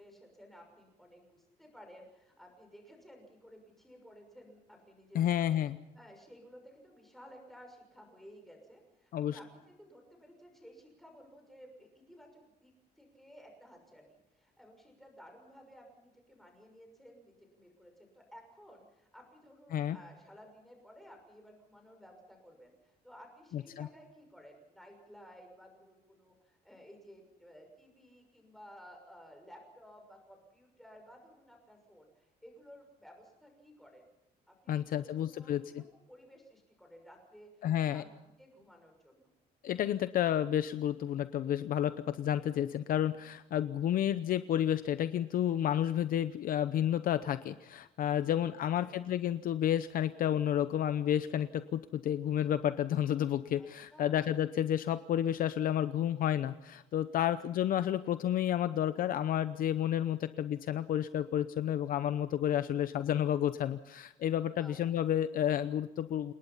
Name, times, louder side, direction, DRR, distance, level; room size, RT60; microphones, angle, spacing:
voice 1, 0.0-5.6 5.9-34.1 34.5-38.1 38.4-39.3 48.2-48.3 48.6-49.0 53.6-54.2 64.5-64.8, equal, ahead, 2 dB, 6.2 m, -56 dB
voice 2, 5.1-5.8 9.1-9.4 19.7-20.0 23.5-23.9 34.7-35.8 37.6-38.0 39.6-66.3, left 10 dB, 55° left, 12 dB, 0.8 m, -31 dB
29.0 x 19.0 x 5.7 m, 0.94 s
cardioid pair, 175°, 18 cm